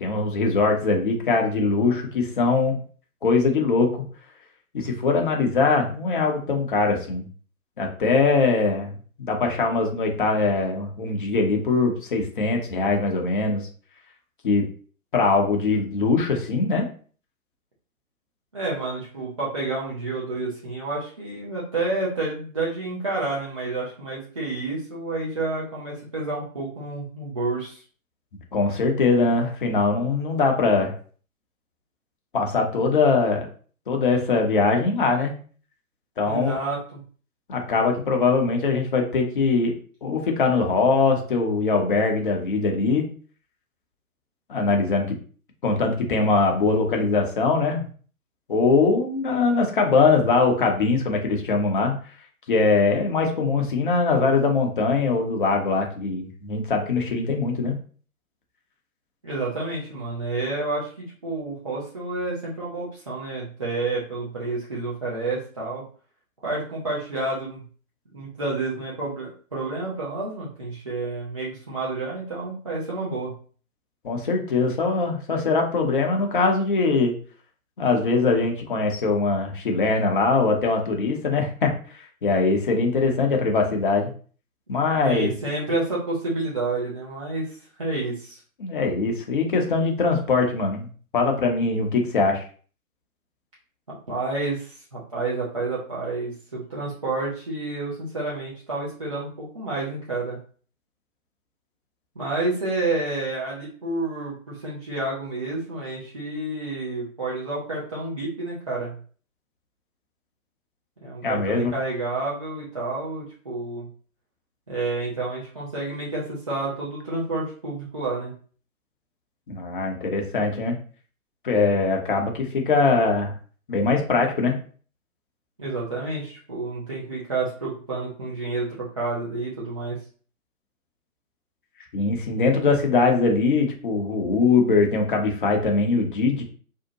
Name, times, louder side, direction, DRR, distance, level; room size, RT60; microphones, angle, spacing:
voice 1, 0.0-2.8 3.2-3.9 4.7-7.3 7.8-8.9 9.2-13.6 14.4-14.7 15.1-16.9 28.5-30.9 32.3-33.5 33.9-35.3 36.2-36.6 37.5-39.7 40.0-43.1 44.5-45.2 45.6-47.9 48.5-51.9 52.5-57.7 74.0-77.1 77.8-81.7 82.2-84.1 84.7-85.3 88.6-90.9 91.1-92.4 111.2-111.7 119.5-120.7 121.4-123.3 123.7-124.5 131.9-136.4, left 4 dB, 35° left, 2 dB, 0.6 m, -22 dB
voice 2, 18.5-27.8 36.2-37.0 59.2-65.8 66.4-67.6 68.1-73.3 85.0-88.4 93.9-100.4 102.2-108.9 111.0-113.9 114.7-118.3 125.6-130.0, right 2 dB, 25° right, -7 dB, 0.4 m, -29 dB
2.6 x 2.1 x 2.8 m, 0.42 s
figure-of-eight pair, 130°, 43 cm